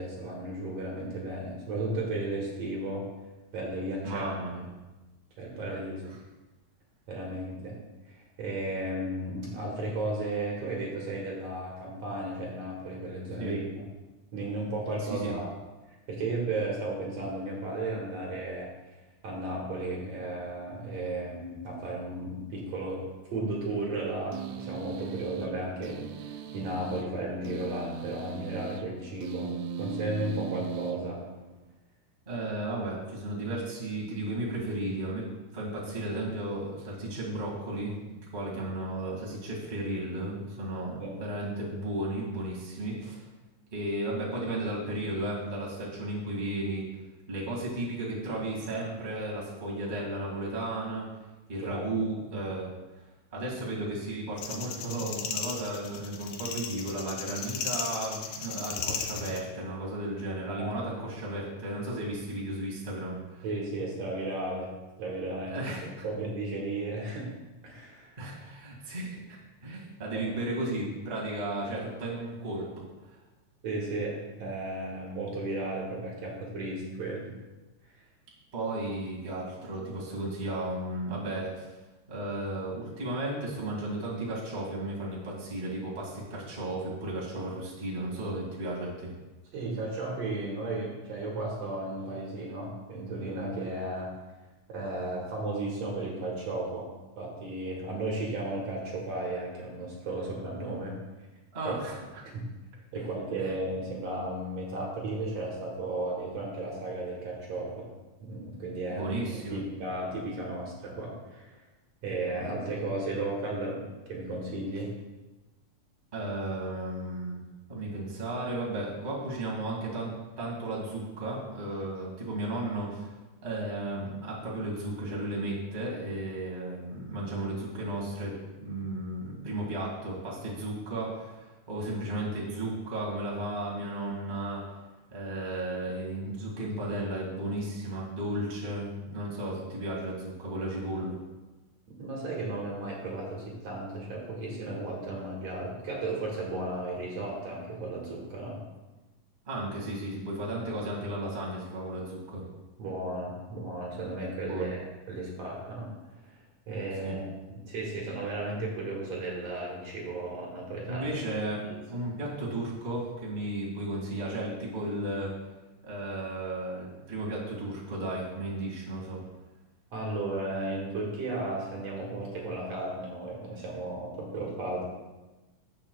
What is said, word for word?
se vanno giù veramente bene, soprattutto il periodo estivo per le Mamma ghiacciate, mia, cioè il paradiso, veramente. Ehm, altre cose, tu hai detto sei della Campania, cioè Napoli, quelle zone sì, lì, dimmi un po' sì, sì. qualcosa, perché io eh, stavo pensando a mio padre di andare a Napoli eh, e a fare un piccolo food tour là, siamo molto curiosi, vabbè, anche di Napoli, fare un giro là, però in generale quel cibo, consigli un po' qualcosa. Eh, vabbè, ci sono diversi, ti dico i miei preferiti. A me fa impazzire, ad esempio, salsicce e broccoli, che qua le chiamano salsicce e fririll, sono Sì. veramente buoni, buonissimi. E vabbè, poi dipende dal periodo, eh, dalla stagione in cui vieni. Le cose tipiche che trovi sempre, la sfogliatella napoletana, il ragù. eh, Adesso vedo che si porta molto una cosa eh, un po' ridicola, la granita eh, a coscia aperte, una cosa del genere, la limonata a coscia aperte. Non so se hai visto i video su Instagram. Sì, sì, è stravirale, stravirale, non so che digerire. Sì, la devi bere così, in pratica, cioè tutta in un colpo. Sì, sì, è molto virale, proprio a chiappa turisti quello. Poi, che altro ti posso consigliare? Mm, Vabbè, eh, ultimamente sto mangiando tanti carciofi, a me fanno impazzire, tipo pasta e carciofi, oppure carciofo arrostito, non so se ti piace a te. Sì, i carciofi, noi, cioè io qua sto in un paesino, Ventolina, che è eh, famosissimo per il carciofo, infatti a noi ci chiamano carciofai, che è il nostro soprannome. E, Ah, e qualche, mi sembra a metà aprile c'era stato dietro anche la sagra del carciofo, mm, quindi è buonissimo. tipica, tipica nostra qua. E altre cose local che mi consigli? Ehm, fammi pensare, vabbè, qua cuciniamo anche tan- tanto la zucca, eh, tipo mio nonno ehm, ha proprio le zucche, cioè lui le mette e eh, mangiamo le zucche nostre, mm, primo piatto, pasta e zucca o semplicemente zucca come la fa mia nonna, eh, zucca in padella è buonissima, dolce, non so se ti piace la zucca con la cipolla. Ma sai che non ne ho mai provato così tanto, cioè pochissime volte a mangiare. Più che altro forse è buona il risotto anche con la zucca, no? Anche sì, sì, si puoi fare tante cose, anche la lasagna si fa con la zucca, Buona, buona, secondo me buona, quelle, quelle spaccano. sì. E, sì, sì, sono veramente curioso del, del cibo napoletano. Invece un piatto turco che mi puoi consigliare, cioè tipo il, eh, il primo piatto turco, dai, main dish, non lo so. Allora, in Turchia se andiamo forte con la carne, noi siamo proprio qua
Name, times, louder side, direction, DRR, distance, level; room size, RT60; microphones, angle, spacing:
voice 1, 0.0-3.0 3.5-4.3 5.4-6.0 7.1-7.8 8.1-13.9 14.3-15.5 15.9-18.7 19.2-29.5 29.8-31.2 41.0-41.2 51.6-51.9 60.5-60.8 63.4-64.7 65.0-67.3 67.6-68.2 70.1-70.4 73.6-77.3 89.5-94.1 94.7-96.9 97.2-101.0 101.6-101.7 102.3-102.5 102.9-107.9 108.2-109.1 109.5-111.6 112.0-114.9 141.9-148.6 152.8-155.9 156.2-156.4 156.7-161.1 161.6-161.7 169.9-174.8, right 2 dB, 60° right, -3 dB, 2.5 m, -34 dB
voice 2, 4.0-4.7 13.4-13.5 15.0-15.4 32.2-35.3 35.5-43.2 43.7-46.8 47.3-51.1 51.5-52.7 53.3-63.4 65.5-65.8 68.2-69.4 69.6-72.9 78.5-81.7 82.1-89.1 101.5-102.2 102.9-103.0 103.4-103.5 108.9-109.6 116.1-117.4 117.7-123.1 123.4-134.6 135.1-141.2 149.5-152.4 154.5-154.7 157.0-157.2 160.9-161.6 161.9-165.3 165.8-169.2, right 1 dB, 20° right, -4 dB, 1.6 m, -34 dB
sound 1, 24.3-31.7, right 7 dB, 80° right, 1.6 m, -39 dB
sound 2, 54.4-59.4, left 6 dB, 80° left, 2.1 m, -35 dB
16.0 x 6.5 x 2.3 m, 1.1 s
omnidirectional pair, 3.7 m